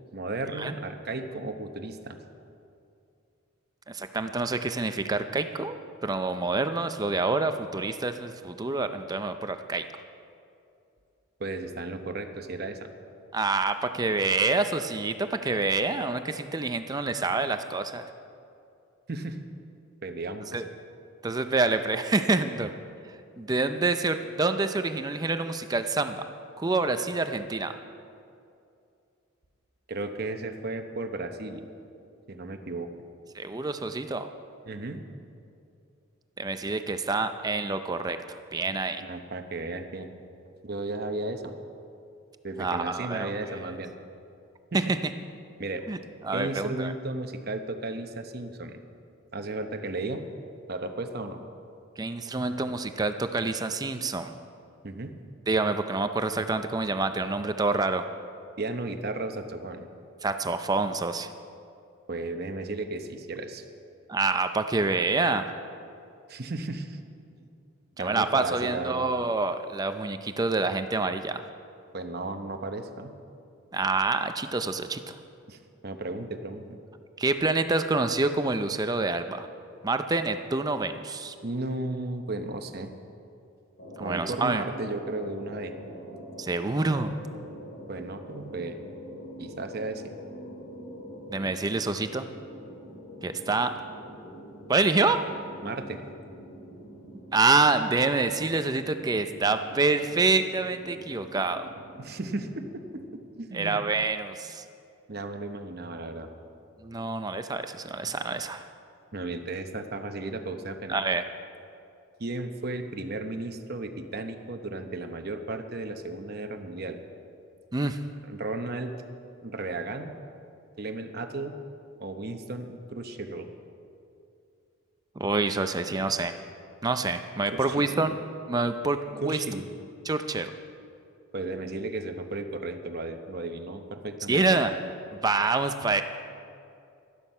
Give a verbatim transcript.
moderno, arcaico o futurista. Exactamente, no sé qué significa arcaico, pero moderno es lo de ahora, futurista es el futuro, entonces me voy por arcaico. Pues está en lo correcto, si era esa. Ah, para que vea, Sosito, para que vea. Uno que es inteligente no le sabe las cosas. Pues digamos. Entonces, entonces vea, le pregunto. ¿De dónde se, dónde se originó el género musical samba? Cuba, Brasil, Argentina. Creo que ese fue por Brasil, si no me equivoco. ¿Seguro, Sosito? Uh-huh. Déjame decirle que está en lo correcto. Bien ahí. No, para que veas que yo ya sabía eso. Desde ah, que nací me sabía eso más bien. Mire, ¿qué instrumento musical toca Lisa Simpson? ¿Hace falta que le diga la respuesta o no? ¿Qué instrumento musical toca Lisa Simpson? Uh-huh. Dígame, porque no me acuerdo exactamente cómo se llamaba, tiene un nombre todo raro. Piano, guitarra o saxofón. Saxofón, socio. Pues déjeme decirle que sí, si era eso. Ah, para que vea. Yo me la paso viendo los muñequitos de la gente amarilla. Pues no, no parece, ¿no? Ah, chito, socio, chito. No, pregunte, pregunte. ¿Qué planeta es conocido como el lucero de Alba? ¿Marte, Neptuno o Venus? No, pues no sé. ¿Cómo no sabe? Marte, yo creo de una vez. ¿Seguro? Pues no, pues quizás sea ese. Déjeme decirle, Sosito, que está... ¿Cuál eligió? Marte. Ah, déjeme decirle, Sosito, que está perfectamente equivocado. Era Venus. Ya me lo imaginaba, la verdad. No, no le sabe eso, no le sabe, no le sabe. No, bien, esta está facilita para usted apenas. A ver. ¿Quién fue el primer ministro británico durante la mayor parte de la Segunda Guerra Mundial? Mm. ¿Ronald Reagan, Clement Attlee o Winston Churchill? Uy, eso sí, sí, no sé. No sé, me voy por Winston, me voy por Winston Churchill. Pues déjeme decirle que se fue por el correcto, lo, ad lo adivinó perfectamente. ¿Sí era? Vamos, pa'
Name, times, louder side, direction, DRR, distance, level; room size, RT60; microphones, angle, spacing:
voice 1, 0.1-2.2 11.4-12.8 19.1-19.4 20.0-20.6 29.9-31.6 32.3-32.9 34.7-35.0 39.0-40.1 40.6-41.5 42.4-43.9 44.7-45.0 45.6-45.8 46.3-48.8 49.3-50.2 50.7-51.4 54.8-55.2 58.6-59.9 62.1-63.6 66.3-67.0 68.0-69.1 71.9-73.1 75.5-76.8 81.4-82.9 84.0-85.7 87.9-88.8 89.4-90.0 95.6-96.0 102.0-103.8 105.1-106.3 109.1-111.0 112.2-117.0 118.3-118.9 119.4-120.1 120.8-121.6 122.0-123.5 125.9-126.0 127.5-128.0 129.2-129.7 131.3-134.5, right 2 dB, 50° right, 6 dB, 0.8 m, -34 dB
voice 2, 3.9-5.7 6.0-9.8 13.3-18.0 20.5-20.6 21.2-22.7 23.4-26.2 26.6-27.8 33.3-34.3 36.4-39.0 42.6-43.6 44.7-44.8 45.9-46.9 52.0-54.4 55.5-58.0 60.2-61.3 64.1-65.5 68.0-71.4 73.7-75.2 77.2-79.5 79.8-81.3 84.0-84.6 86.4-87.1 91.3-92.3 93.2-93.7 94.7-95.2 97.3-101.7 103.5-104.6 106.8-108.7 110.9-111.2 117.7-118.0 125.2-126.3 126.8-128.1 128.5-129.4 130.0-130.5 134.3-134.7 135.1-136.0, right 3 dB, 20° right, 9 dB, 0.4 m, -27 dB
sound 1, 83.8-103.1, equal, 60° left, 2.3 m, -45 dB
13.0 x 11.5 x 5.5 m, 2.5 s
head